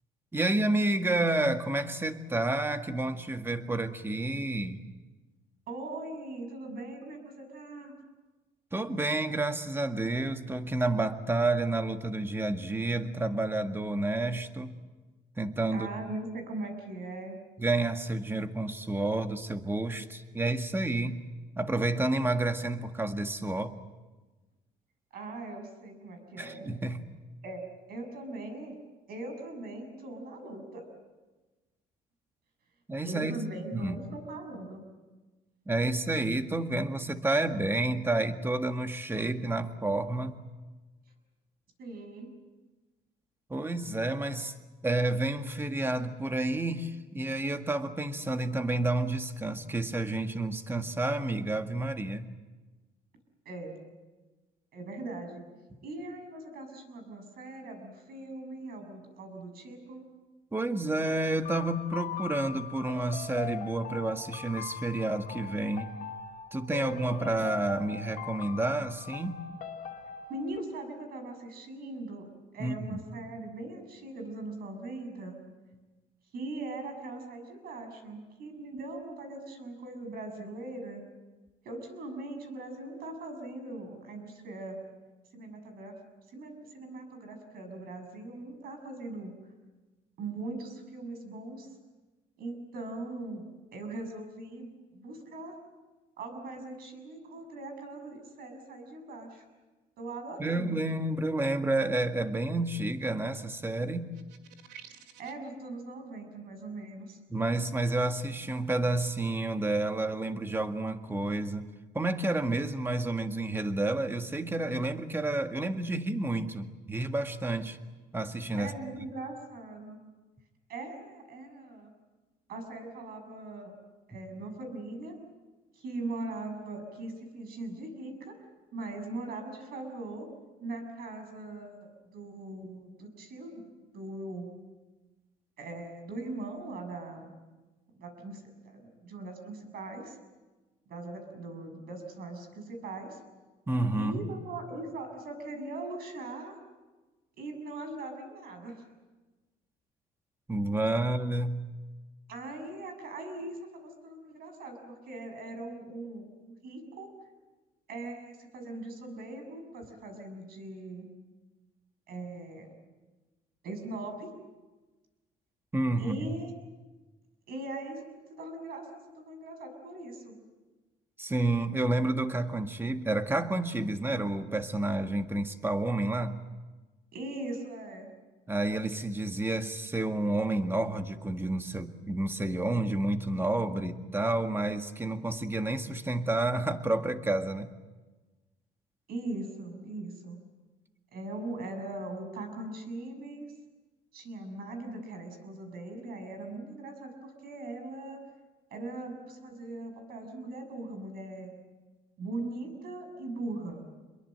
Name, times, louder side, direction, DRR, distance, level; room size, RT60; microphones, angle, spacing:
voice 1, 0.3-4.8 8.7-14.7 15.4-15.9 17.6-21.3 21.6-23.8 26.4-27.1 32.9-33.4 33.7-34.0 35.7-40.4 43.5-44.5 44.8-52.3 60.5-65.9 66.5-69.4 72.6-73.0 100.4-104.1 107.3-111.7 111.9-117.8 118.1-118.7 143.7-144.3 150.5-151.7 165.7-166.2 171.2-176.4 178.5-187.7, right 2 dB, 15° right, 6 dB, 1.8 m, -30 dB
voice 2, 5.7-7.9 15.7-17.4 25.1-26.7 27.4-27.6 27.9-28.8 29.1-30.8 33.0-34.8 41.8-42.3 53.5-53.7 54.7-55.4 55.8-60.1 70.3-72.3 72.5-75.4 76.3-81.1 81.7-84.8 85.3-86.0 86.3-89.4 90.2-91.7 92.4-93.4 93.7-95.6 96.2-99.5 100.0-100.8 104.9-107.2 118.6-120.0 120.7-121.9 122.5-123.7 124.1-125.2 125.7-128.4 128.7-130.3 130.6-134.5 135.6-137.4 137.9-140.2 140.9-143.2 143.9-146.6 147.4-148.8 152.3-157.1 157.9-161.1 162.1-162.7 163.6-164.3 166.0-166.5 167.5-168.1 168.4-170.4 177.1-178.1 189.1-190.4 191.1-193.5 194.1-198.2 198.7-201.5 202.2-203.9, right 2 dB, 65° right, 6 dB, 7.1 m, -40 dB
sound 1, 61.0-70.6, left 8 dB, 60° left, 3.2 m, -41 dB
wicked high, 104.1-105.5, right 8 dB, 80° right, 2.1 m, -51 dB
28.0 x 22.5 x 7.9 m, 1.2 s
cardioid pair, 110°, 17 cm